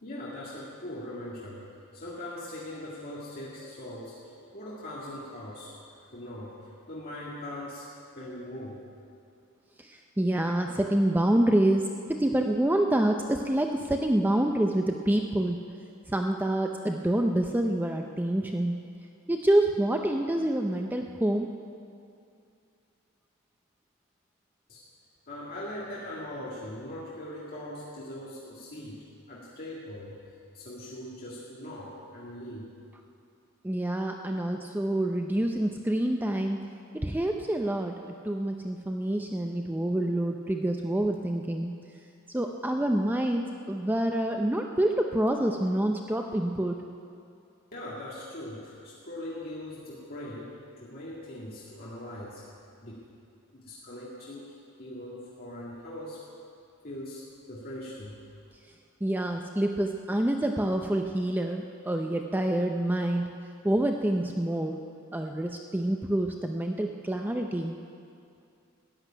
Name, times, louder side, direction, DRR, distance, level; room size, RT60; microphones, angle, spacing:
voice 1, 0.0-1.6 1.9-4.2 4.5-7.9 8.2-8.8 24.7-24.8 25.3-30.2 30.5-32.7 47.7-52.5 52.8-53.0 53.5-56.2 56.8-58.2, left 1 dB, 45° left, -7 dB, 2.1 m, -41 dB
voice 2, 9.9-11.8 12.1-15.6 16.1-18.8 19.3-21.5 33.6-36.6 36.9-37.9 38.2-41.7 42.3-46.8 59.0-63.3 63.6-64.8 65.1-67.8, right 1 dB, 10° right, 3 dB, 0.5 m, -27 dB
14.0 x 8.1 x 9.9 m, 2.5 s
head